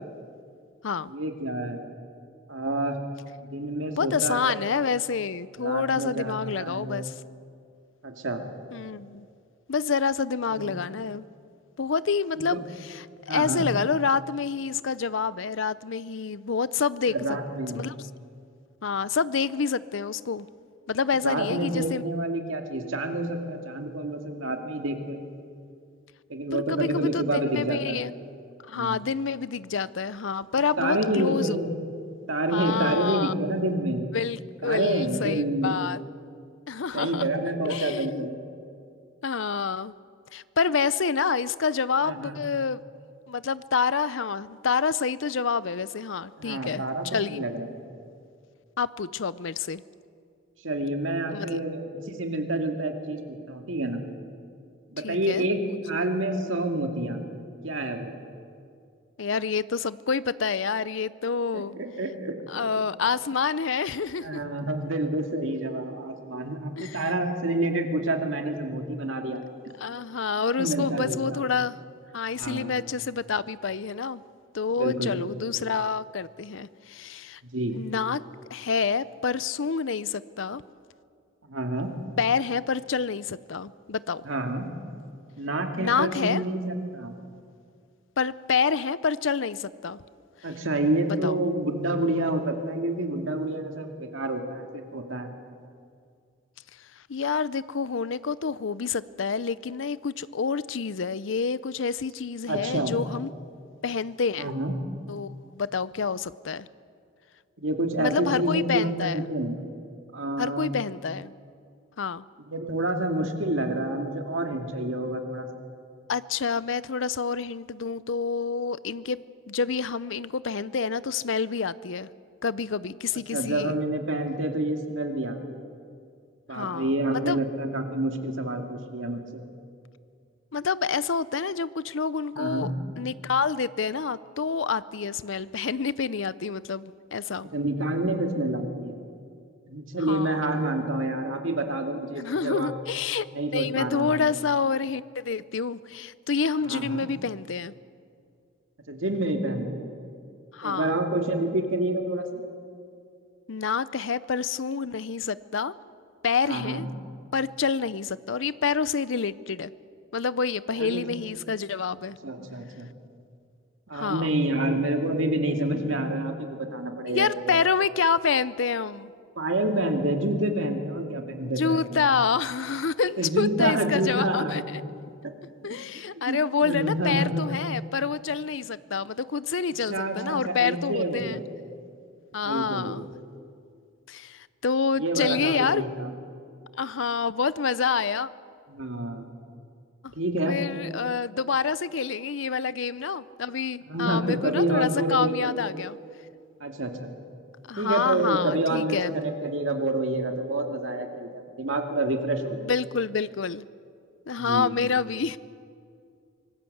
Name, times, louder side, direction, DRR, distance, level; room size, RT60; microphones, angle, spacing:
voice 1, 1.1-1.9 2.5-3.0 3.4-4.6 5.6-7.1 8.0-8.4 10.5-10.8 12.4-12.6 13.3-13.6 17.1-17.9 21.2-25.2 26.3-28.0 28.7-29.0 30.8-31.7 32.3-34.0 34.6-35.7 36.9-38.3 42.0-42.4 46.4-47.7 50.6-54.0 54.9-57.2 57.6-58.1 61.5-62.4 62.8-62.9 64.2-69.4 70.6-71.4 72.4-72.8 74.8-75.3 77.4-77.8 81.5-81.9 84.2-84.7 85.4-87.1 90.4-95.3 102.5-103.0 104.4-104.8 107.6-109.6 110.1-110.7 112.5-115.5 123.3-125.6 126.5-129.5 132.4-132.7 137.4-139.0 139.7-142.7 143.3-144.2 146.6-147.1 148.9-149.9 150.6-152.4 156.5-156.9 160.8-161.1 162.2-162.9 163.9-167.6 169.4-172.0 173.2-174.7 175.2-175.3 175.7-177.5 179.9-181.4 182.4-183.0 185.0-186.1 188.7-189.3 190.1-190.6 193.9-195.6 196.6-197.1 197.8-202.7 204.4-204.8, right 1 dB, 80° right, 4 dB, 2.3 m, -28 dB
voice 2, 4.0-7.1 8.7-9.3 9.7-11.2 11.8-12.6 12.9-17.1 17.7-17.9 18.8-20.5 20.9-22.0 26.5-28.1 28.7-31.7 32.5-33.3 34.1-36.0 36.7-37.3 37.6-38.3 39.2-39.9 40.3-42.8 43.3-47.5 48.8-49.8 51.3-51.6 55.0-55.8 59.2-61.8 62.5-64.4 66.8-67.0 69.8-71.8 72.1-74.2 74.5-77.4 77.7-78.2 78.5-80.6 82.2-84.2 85.8-86.4 88.2-90.0 91.2-91.4 97.1-103.3 103.8-104.5 105.1-106.7 108.0-109.3 110.4-111.3 112.0-112.2 116.1-119.2 119.5-122.1 122.4-123.8 126.5-127.4 130.5-132.7 133.0-137.5 140.1-140.3 142.2-143.3 143.5-147.7 150.5-150.9 153.5-155.7 156.2-156.9 157.3-159.7 160.1-162.2 163.9-164.3 167.1-169.1 171.4-174.6 175.6-181.4 182.3-183.1 184.1-185.8 186.8-188.3 190.0-190.1 190.5-196.0 197.7-199.1 202.6-203.6 204.3-205.4, left 5 dB, 70° left, 18 dB, 0.6 m, -27 dB
25.0 x 19.5 x 7.9 m, 2.3 s
head